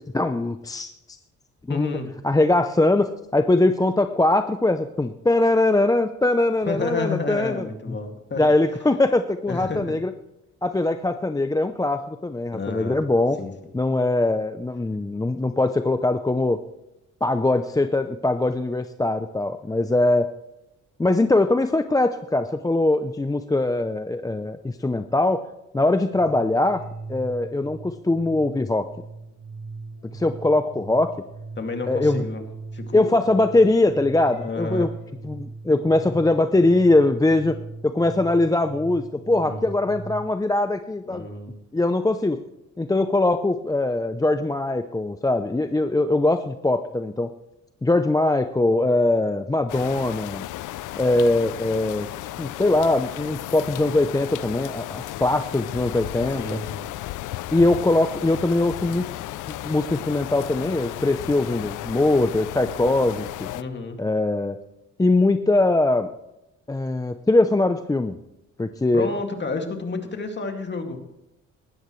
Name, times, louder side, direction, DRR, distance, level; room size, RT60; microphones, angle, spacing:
voice 1, 0.1-0.9 1.7-2.0 2.2-8.0 8.4-10.1 10.6-13.4 13.7-16.6 17.2-20.3 21.0-25.4 25.7-26.8 27.1-28.9 30.1-31.1 31.9-32.2 32.9-34.9 35.2-37.6 37.8-41.3 41.7-42.4 42.8-47.3 47.8-50.4 51.0-52.1 52.4-56.6 57.5-59.0 59.5-63.5 64.0-64.6 65.0-66.1 66.7-68.2 68.6-69.1, left 2 dB, 10° left, 9 dB, 0.6 m, -21 dB
voice 2, 1.7-2.1 6.7-8.4 9.5-10.0 12.5-13.0 13.4-13.5 31.6-32.4 32.7-33.1 34.4-34.9 39.4-39.6 41.1-41.5 56.4-56.8 63.5-64.0 68.9-71.0, left 3 dB, 35° left, 4 dB, 2.4 m, -30 dB
sound 1, 26.1-40.2, right 3 dB, 65° left, 2.5 m, -39 dB
sound 2, 49.7-63.6, left 15 dB, 85° left, 0.5 m, -34 dB
19.0 x 13.0 x 3.2 m, 0.92 s
cardioid pair, 90°, 30 cm